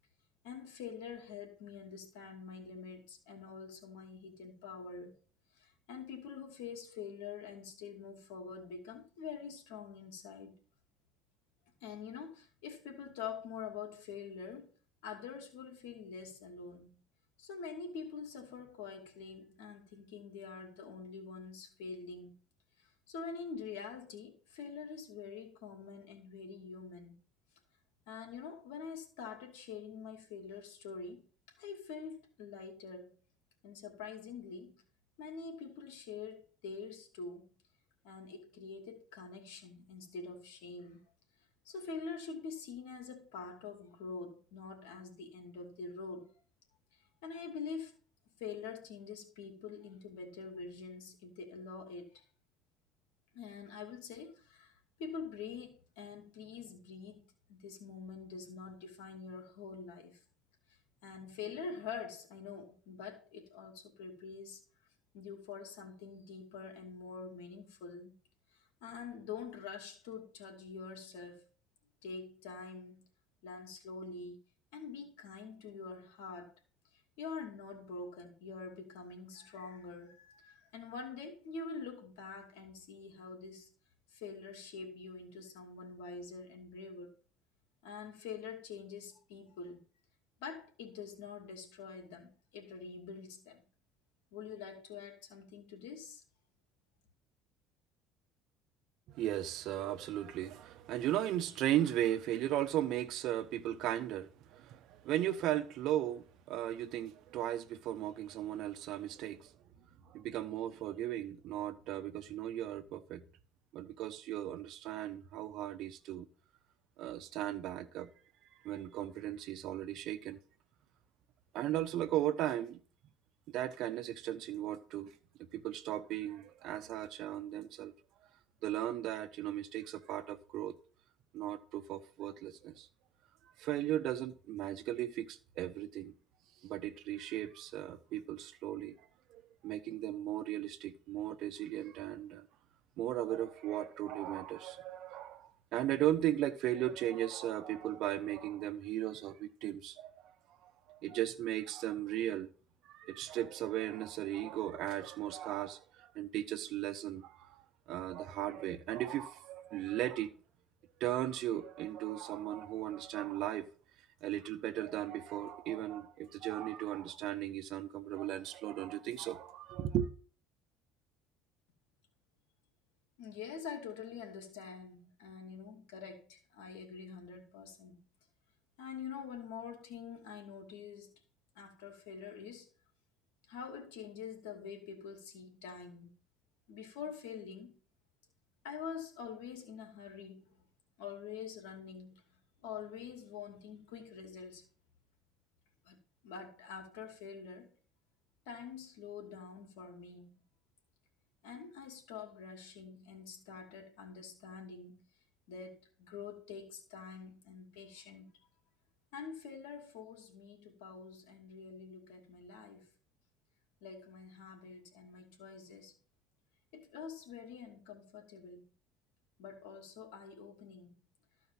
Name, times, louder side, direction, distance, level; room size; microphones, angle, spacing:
voice 1, 0.4-5.2 5.6-10.6 11.8-14.7 15.0-17.0 17.4-22.4 22.8-27.2 28.1-31.3 31.6-33.2 33.6-34.8 35.2-37.5 38.0-41.0 41.6-46.3 47.2-47.9 48.4-52.2 53.3-54.7 55.0-60.2 61.0-64.6 65.1-68.1 68.8-71.5 72.0-73.0 73.4-74.4 74.7-76.5 77.2-83.7 84.1-87.1 87.8-89.8 90.4-93.6 94.3-96.2 173.2-178.0 178.8-181.1 181.5-182.7 183.5-186.1 186.7-187.7 188.6-190.6 191.0-192.2 192.6-194.6 195.8-196.0 196.2-197.7 198.5-200.3 201.4-205.0 205.5-208.3 209.1-212.9 213.8-216.0 216.7-218.6 219.4-220.9, left 5 dB, 90° left, 2.5 m, -46 dB
voice 2, 99.1-109.5 110.1-113.2 113.7-116.3 117.0-118.1 118.6-120.4 121.5-122.8 123.5-125.1 125.5-127.9 128.6-130.8 131.3-132.9 133.6-136.1 136.6-138.9 139.3-142.5 143.0-150.3 150.6-152.5 152.8-157.6 157.9-160.3 161.0-163.7 164.2-170.1, right 12 dB, 65° right, 1.0 m, -36 dB
14.0 x 4.6 x 6.0 m
supercardioid pair, 90°, 0 cm